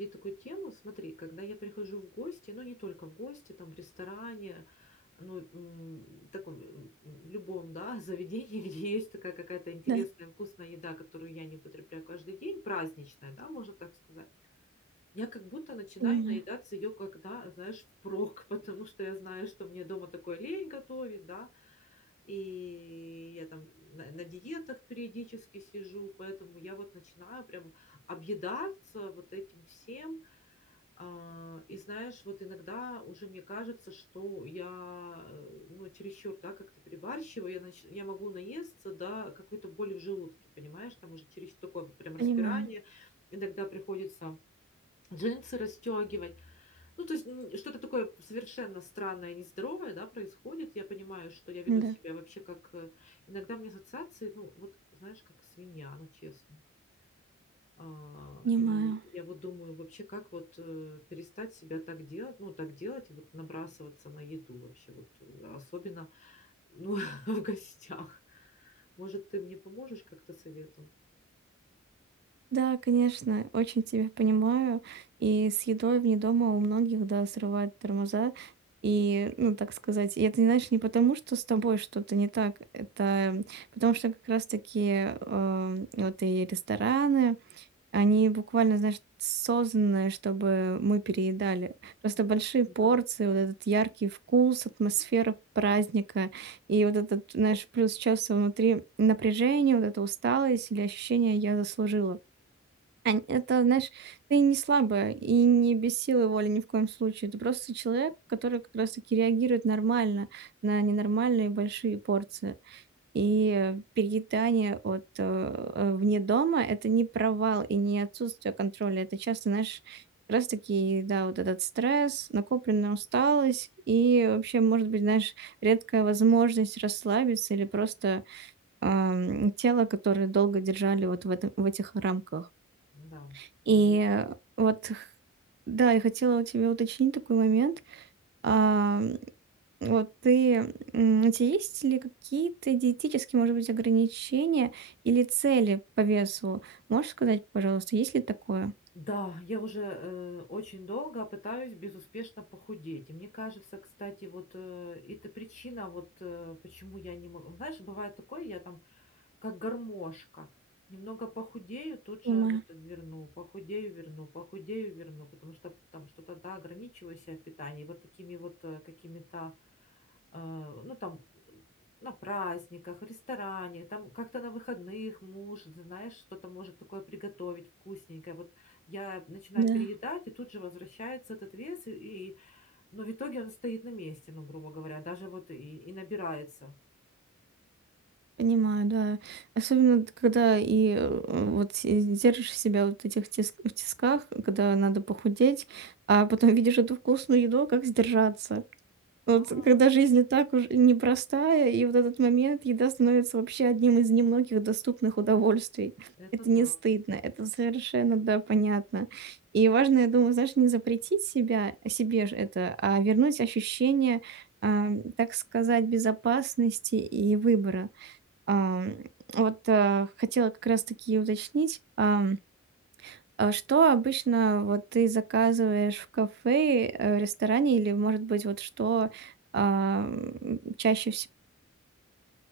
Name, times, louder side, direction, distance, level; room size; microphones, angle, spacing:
voice 1, 0.0-14.3 15.1-30.4 30.7-36.6 36.9-40.3 40.6-44.4 45.1-54.7 55.0-55.2 55.6-56.6 57.8-70.0 70.4-70.9 92.7-93.0 132.9-133.4 133.7-134.0 148.9-160.5 160.9-169.5 170.3-171.2 171.5-171.6 172.0-186.8 199.3-199.9 206.2-206.8, left 1 dB, 35° left, 0.7 m, -41 dB
voice 2, 16.0-16.4 42.2-42.7 51.7-51.9 58.4-59.0 72.5-78.5 78.8-87.4 87.9-89.0 89.2-102.2 103.0-108.1 108.4-112.8 113.1-118.3 118.6-120.0 120.3-128.5 128.8-132.5 133.4-135.1 135.7-138.0 138.4-139.2 139.8-148.2 148.5-148.7 162.3-162.6 179.6-179.9 188.4-193.5 193.8-198.6 199.3-206.1 206.4-218.1 218.5-219.0 219.3-222.4 223.0-231.3, right 5 dB, 50° right, 0.3 m, -26 dB
5.9 x 2.3 x 2.3 m
head